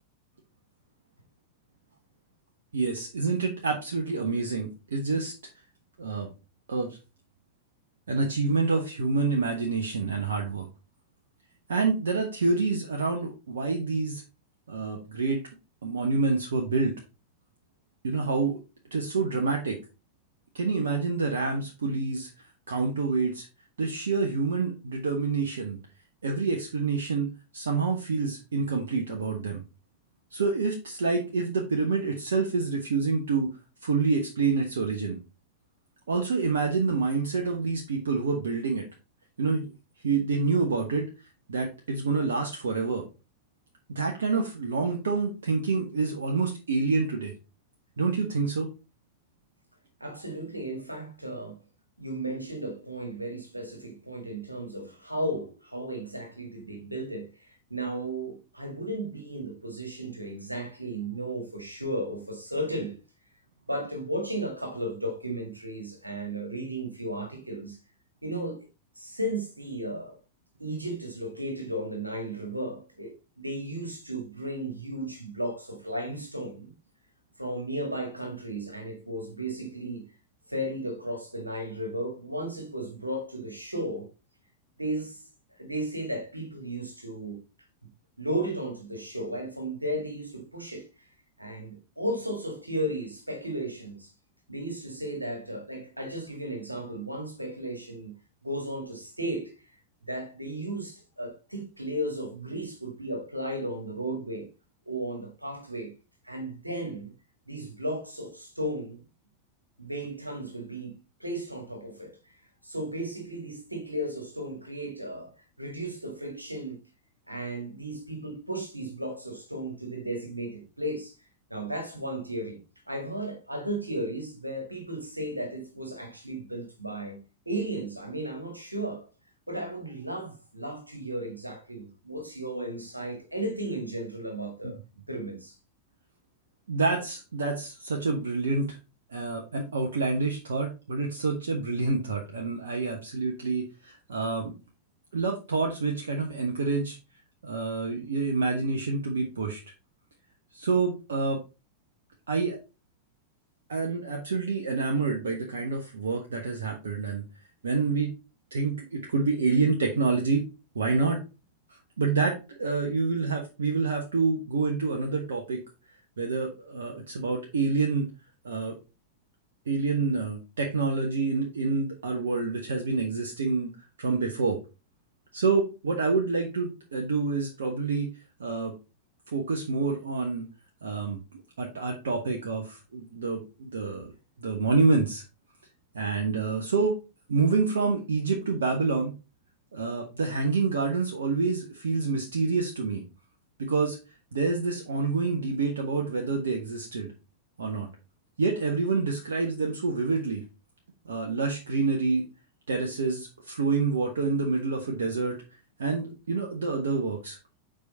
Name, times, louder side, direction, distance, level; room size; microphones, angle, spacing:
voice 1, 2.7-5.3 6.0-6.3 6.7-7.0 8.1-10.7 11.7-14.2 14.7-15.4 15.8-16.9 18.0-18.6 18.9-19.8 20.5-22.3 22.7-23.5 23.8-25.8 26.2-29.6 30.3-33.5 33.8-35.2 36.1-38.9 39.4-39.7 40.0-41.0 41.5-43.0 43.9-47.3 48.0-48.7 134.6-134.8 136.7-138.8 139.1-144.5 145.1-147.0 147.4-149.6 150.5-151.4 152.3-152.6 153.7-157.2 157.6-158.1 158.5-160.4 160.7-161.2 161.7-165.6 166.2-168.1 168.4-168.8 169.7-174.6 175.3-178.1 178.4-178.7 179.3-180.5 180.8-184.1 184.4-185.2 185.9-187.0 187.3-189.1 189.7-193.0 193.6-194.0 194.3-197.1 197.6-197.9 198.4-200.4 201.0-202.3 202.7-205.4 205.8-207.4, right 4 dB, 70° right, 1.1 m, -27 dB
voice 2, 50.0-51.6 52.0-63.0 63.7-67.8 68.2-68.6 69.0-70.2 70.6-76.7 77.4-80.1 80.5-84.1 84.8-85.2 85.6-87.4 88.2-91.1 91.4-94.1 94.5-98.1 98.4-99.5 100.1-104.5 104.9-105.9 106.2-107.1 107.5-109.1 109.8-112.2 112.6-116.9 117.3-121.1 121.5-122.6 122.9-129.1 129.5-134.8 135.1-135.6, right 1 dB, 85° right, 1.9 m, -34 dB
6.7 x 5.1 x 4.0 m
figure-of-eight pair, 90°, 0 cm